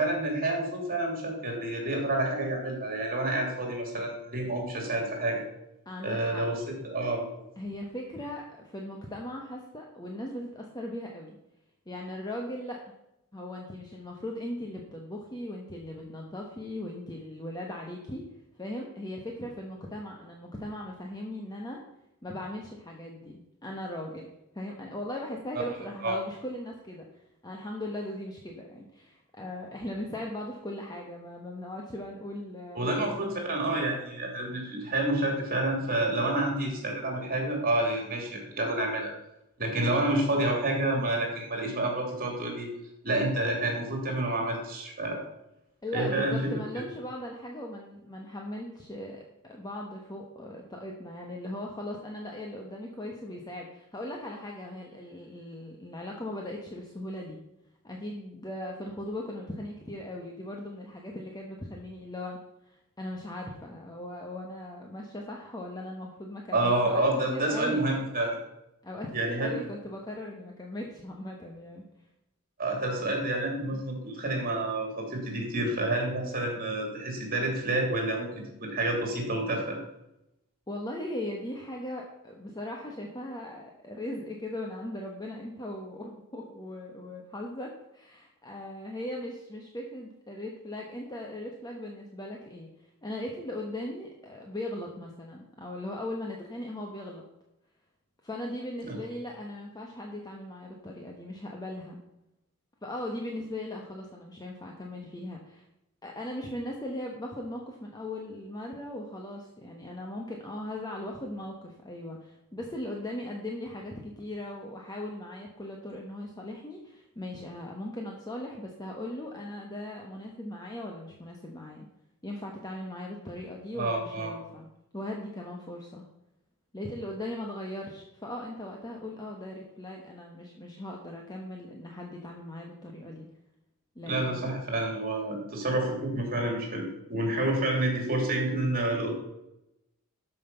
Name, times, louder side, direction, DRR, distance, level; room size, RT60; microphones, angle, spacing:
voice 1, 0.0-5.5 6.0-7.3 26.0-26.1 32.7-39.1 39.6-42.7 43.0-45.2 45.9-46.6 66.5-68.4 69.1-69.6 72.6-79.8 98.9-99.0 123.7-124.3 134.1-139.1, right 1 dB, 40° right, 1 dB, 3.1 m, -29 dB
voice 2, 5.8-6.4 7.6-11.4 11.9-12.8 13.3-18.2 18.6-21.8 22.2-24.3 24.5-27.0 27.4-32.9 33.2-33.3 45.8-57.4 57.8-68.0 68.8-71.9 80.7-97.2 98.2-102.0 102.8-105.6 106.0-121.9 122.2-124.7 124.9-126.1 126.7-133.3 133.9-134.4, left 1 dB, 20° left, 0 dB, 1.2 m, -39 dB
12.5 x 5.9 x 5.7 m, 0.87 s
head